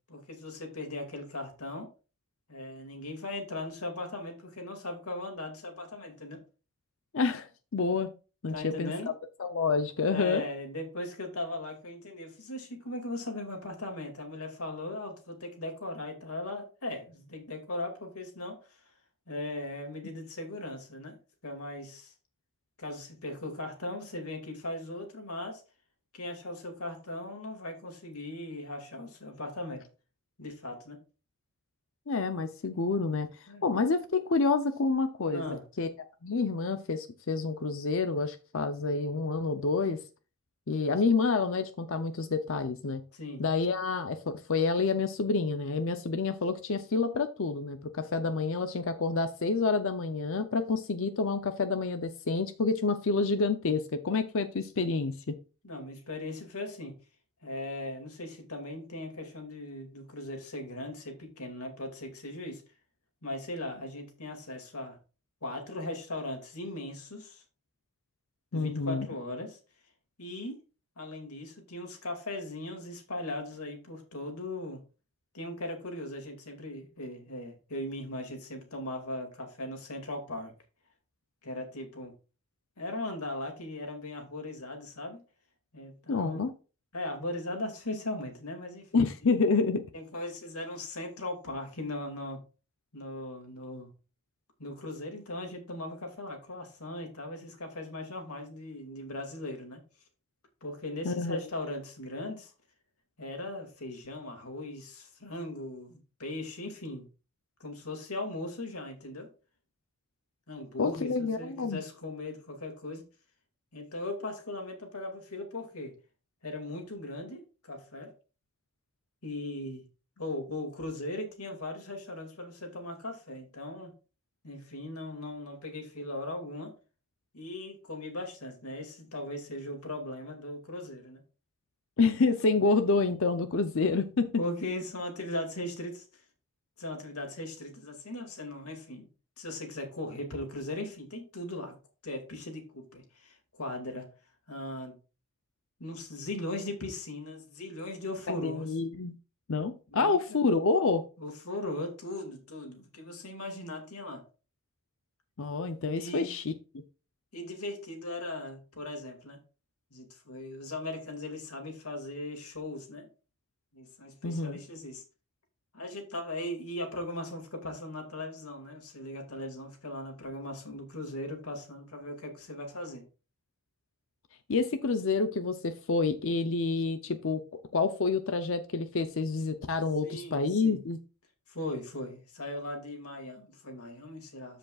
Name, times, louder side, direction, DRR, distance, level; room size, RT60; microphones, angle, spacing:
voice 1, 0.1-1.9 2.5-6.4 8.5-9.1 10.1-18.8 19.3-21.2 21.4-22.1 22.8-25.6 26.1-29.8 30.4-31.0 33.5-33.7 35.3-35.6 43.1-43.4 55.6-56.9 57.4-62.6 63.2-65.0 65.4-67.4 68.5-69.6 70.2-70.6 71.0-74.8 75.3-80.5 81.4-82.1 82.8-85.2 85.7-86.5 86.9-89.3 89.9-92.4 92.9-93.9 94.6-99.8 100.6-102.5 103.2-107.0 107.6-109.3 110.5-113.0 113.7-115.9 116.4-118.1 119.2-119.8 120.2-123.9 124.4-126.7 127.3-131.2 134.4-136.1 136.8-139.1 139.4-141.8 142.0-144.1 144.5-144.9 145.8-148.7 149.9-150.4 151.2-154.2 155.9-156.3 157.3-159.4 159.9-163.1 163.7-165.0 165.7-173.0 180.0-180.8 181.5-184.6, left 1 dB, 80° left, 4 dB, 2.2 m, -38 dB
voice 2, 7.1-8.1 8.4-8.9 9.4-10.4 32.1-33.3 33.6-35.4 35.8-35.9 36.2-40.0 40.7-43.0 43.4-55.3 68.5-69.1 86.1-86.5 88.9-89.8 101.0-101.4 110.8-111.8 132.0-134.4 148.4-149.1 149.5-151.0 155.4-156.5 164.2-164.6 174.5-177.4 177.7-181.0, left 4 dB, 60° left, 9 dB, 0.6 m, -28 dB
14.0 x 5.1 x 2.4 m, 0.33 s
head